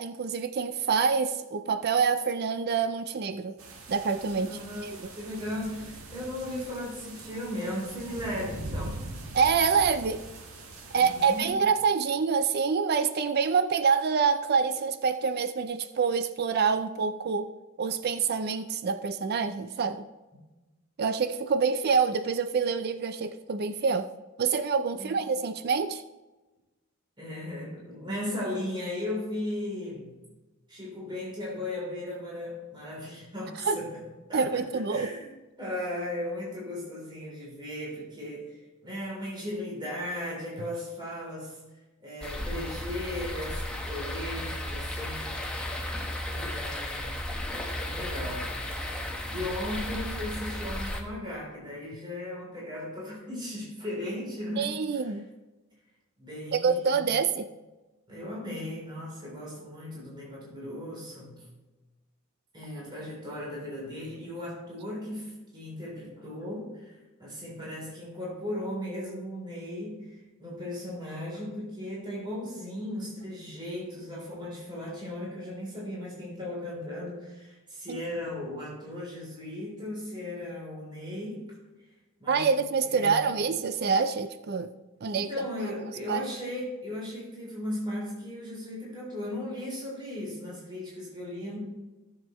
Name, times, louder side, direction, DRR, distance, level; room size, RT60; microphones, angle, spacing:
voice 1, 0.0-3.5 3.9-4.5 9.3-10.2 10.9-17.5 17.8-20.1 21.0-24.1 24.4-26.0 33.6-33.8 34.3-35.1 54.6-55.2 56.5-57.5 77.9-78.0 82.3-84.7 85.0-85.3 85.6-85.7 86.1-86.2, right 5 dB, 50° right, 10 dB, 0.4 m, -26 dB
sound 1, 3.6-11.5, right 2 dB, 80° right, 1.5 m, -42 dB
voice 2, 4.3-9.1 10.9-11.6 24.9-25.2 27.2-30.2 30.7-34.0 34.3-34.6 34.9-35.3 35.6-41.6 42.0-45.4 46.3-47.5 47.7-48.5 49.3-55.2 56.2-57.1 58.1-61.5 62.5-81.5 82.2-82.6 82.9-83.4 85.1-91.6, left 1 dB, 20° right, -4 dB, 3.5 m, -37 dB
sound 2, 42.2-51.0, left 1 dB, 5° left, 1.2 m, -34 dB
15.0 x 7.3 x 3.1 m, 1.1 s
head